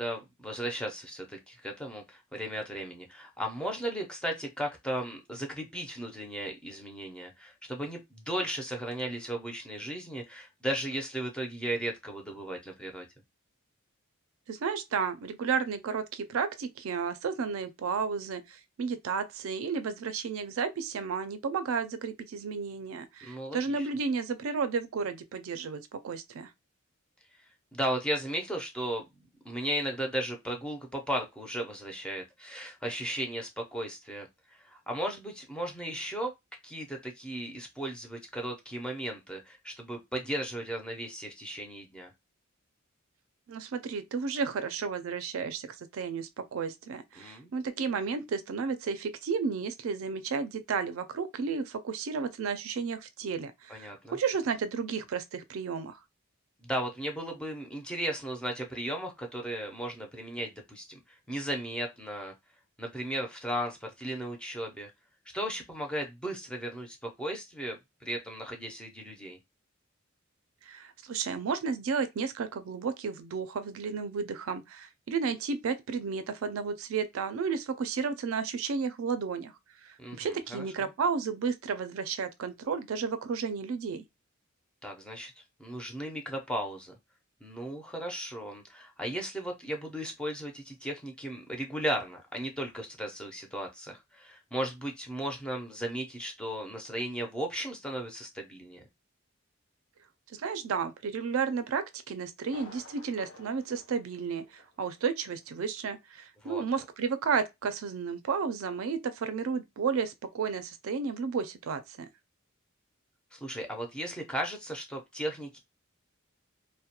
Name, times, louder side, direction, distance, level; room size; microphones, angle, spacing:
voice 1, 0.0-13.1 23.2-23.9 27.7-29.0 29.4-36.3 36.6-42.1 47.2-47.5 53.7-54.2 56.6-62.3 62.8-64.9 65.3-69.4 80.0-80.6 84.8-85.3 85.6-86.9 87.4-98.8 106.4-106.6 113.3-115.6, right 1 dB, 5° left, 0.5 m, -36 dB
voice 2, 14.5-26.5 43.5-56.0 70.6-79.5 79.8-84.0 100.4-112.1, right 5 dB, 75° right, 0.4 m, -32 dB
Thunder, 102.4-105.0 105.3-105.4 105.9-106.0, left 2 dB, 60° left, 0.7 m, -53 dB
2.2 x 2.1 x 2.8 m
head